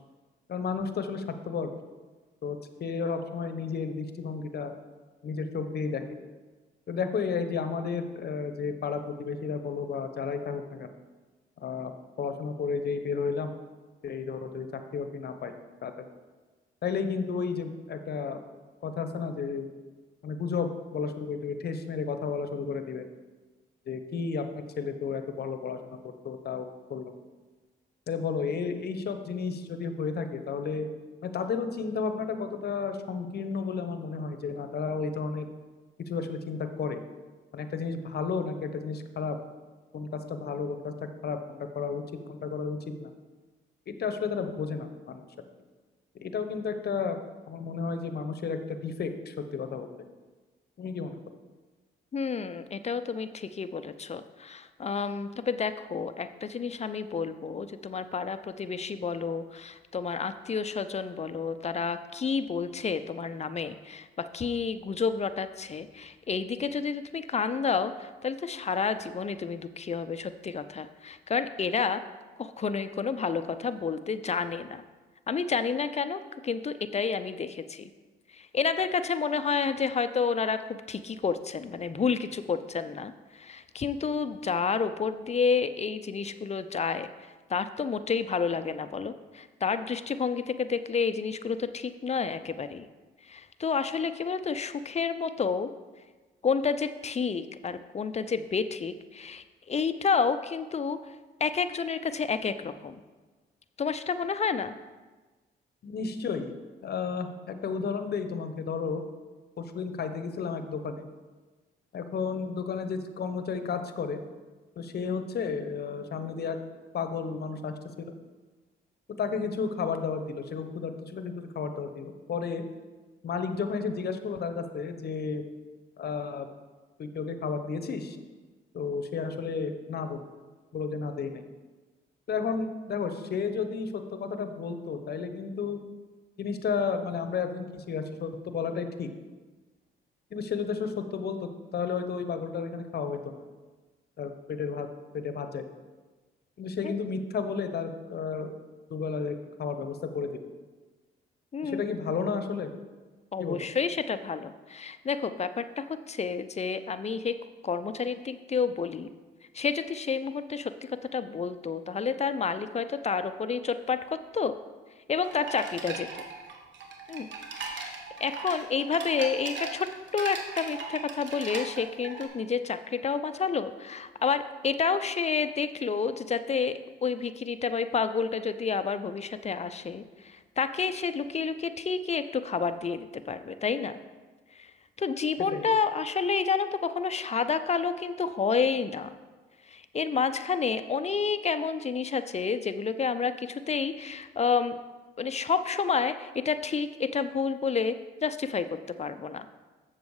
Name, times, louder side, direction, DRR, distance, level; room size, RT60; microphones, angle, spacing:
voice 1, 0.5-1.7 2.4-4.7 5.2-6.0 6.9-10.9 11.6-11.9 12.2-13.5 14.0-15.5 15.8-15.9 16.8-18.4 18.8-19.7 20.2-23.0 23.9-27.2 28.1-30.9 31.2-35.5 36.1-37.0 37.5-39.4 39.9-40.9 41.2-43.1 43.9-45.3 46.1-47.2 47.5-50.1 50.8-51.2 105.8-106.5 106.8-109.0 109.6-111.1 111.9-114.2 114.8-116.6 116.9-118.1 119.2-122.6 123.2-125.4 126.0-126.5 127.0-128.2 128.7-130.3 130.7-131.4 132.3-135.8 136.4-139.1 140.3-143.4 144.2-144.9 145.1-145.6 146.6-148.5 148.9-150.3 151.6-152.7 153.4-153.7 185.4-185.7, left 5 dB, 55° left, 8 dB, 0.9 m, -32 dB
voice 2, 52.1-72.0 72.4-74.8 75.3-77.9 78.3-92.9 93.3-95.7 96.4-101.0 101.4-103.0 103.8-104.7 146.8-146.9 151.5-151.8 153.3-157.4 157.6-159.1 159.5-164.6 165.1-166.2 167.1-167.9 168.2-184.0 184.5-184.7 185.0-189.1 189.7-194.8 195.2-198.0 198.2-199.5, left 5 dB, 35° left, 12 dB, 0.6 m, -30 dB
sound 1, 165.2-172.3, right 4 dB, 65° right, 1.3 m, -38 dB
7.4 x 7.0 x 4.8 m, 1.3 s
supercardioid pair, 65°, 20 cm